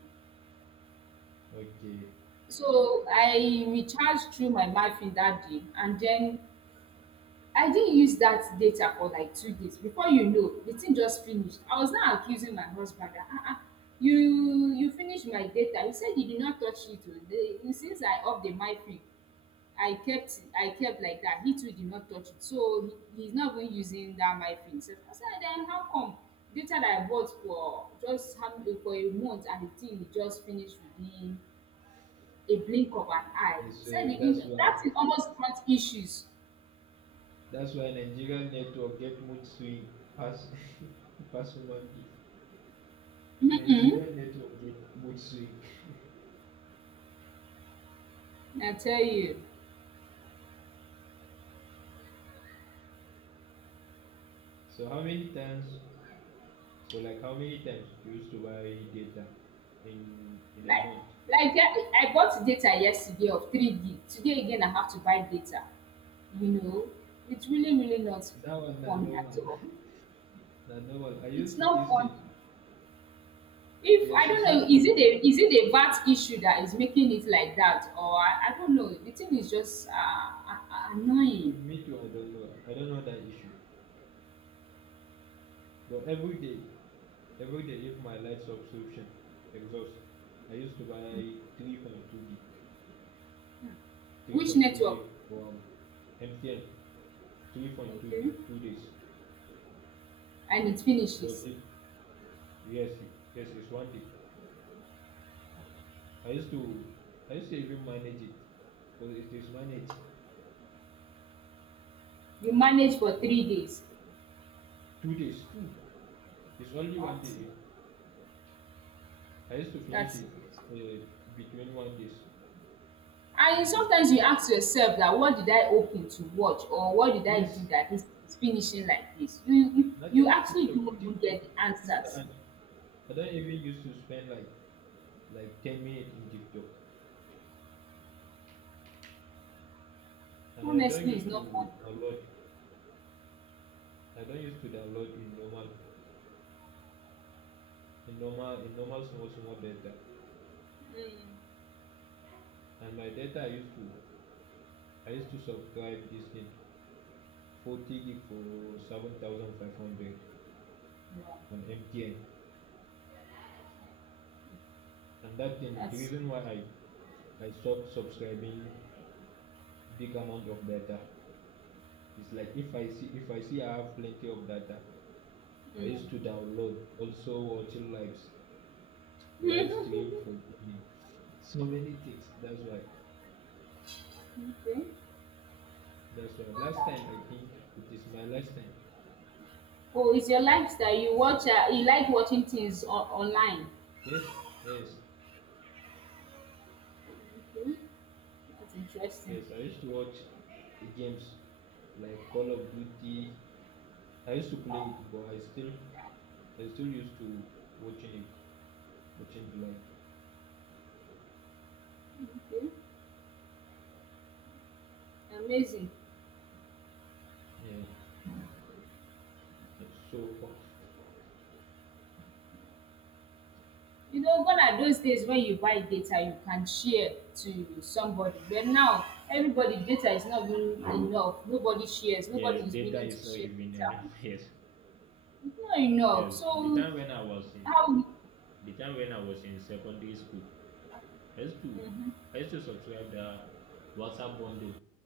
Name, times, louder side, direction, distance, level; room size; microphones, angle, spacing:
voice 1, 1.5-2.1 11.6-11.7 17.1-17.2 30.7-31.0 31.8-32.4 33.1-34.8 37.5-42.2 43.5-46.3 51.5-51.6 52.0-52.8 54.7-59.4 59.8-61.0 68.3-70.0 70.7-72.2 74.0-75.0 81.4-83.6 83.9-84.1 85.9-86.8 87.4-89.2 89.5-90.0 90.5-92.5 94.3-95.6 96.2-96.7 97.5-98.9 101.2-101.6 102.6-104.1 106.2-107.0 107.3-108.4 109.0-110.1 113.2-113.4 115.0-115.9 116.6-117.6 118.8-118.9 119.2-122.3 123.5-123.9 127.3-127.7 130.0-130.4 130.7-131.4 131.8-132.5 133.1-134.6 135.3-136.8 138.5-138.6 138.8-139.2 140.6-142.3 144.1-145.8 148.1-151.0 152.2-154.0 155.1-156.6 157.6-160.3 161.2-162.3 163.1-164.1 165.2-166.7 167.0-169.2 169.9-171.1 172.2-174.9 175.7-178.3 179.2-180.8 181.2-182.9 186.1-188.8 194.0-195.0 196.6-196.8 197.7-197.8 198.6-198.9 199.3-201.5 201.9-203.7 204.2-205.9 206.6-208.3 209.2-209.8 213.7-214.0 214.5-214.6 217.6-218.1 219.5-221.2 222.6-222.8 223.5-223.7 232.3-234.5 236.1-237.7 238.6-240.5 241.4-241.9 242.3-243.5 243.9-244.8, right 10 dB, 50° right, 1.3 m, -41 dB
voice 2, 2.5-6.4 7.5-11.4 11.7-13.6 14.0-16.7 17.3-18.8 19.8-20.2 20.5-22.0 22.5-22.9 23.2-24.6 25.2-26.1 26.6-30.7 31.0-31.4 32.5-33.6 33.9-36.2 43.4-44.0 48.5-49.4 60.7-60.9 61.3-65.6 66.3-66.9 67.5-68.2 68.9-69.6 71.6-72.1 73.8-81.5 91.1-91.2 94.3-95.0 98.1-98.3 100.5-101.3 112.4-113.7 117.0-117.1 119.9-120.1 123.4-128.0 128.4-129.0 129.5-132.1 140.6-141.6 151.0-151.1 175.8-175.9 179.4-180.2 184.4-184.8 186.5-186.9 189.9-193.7 194.1-194.2 194.7-194.8 197.6-197.8 198.8-199.4 212.5-212.7 215.3-215.9 218.3-218.4 224.1-227.1 227.4-227.7 227.9-233.0 233.8-233.9 235.6-236.8 237.7-238.0 241.8-242.1, right 8 dB, 35° right, 1.0 m, -27 dB
22.5 x 7.7 x 7.0 m
hypercardioid pair, 90°, 17 cm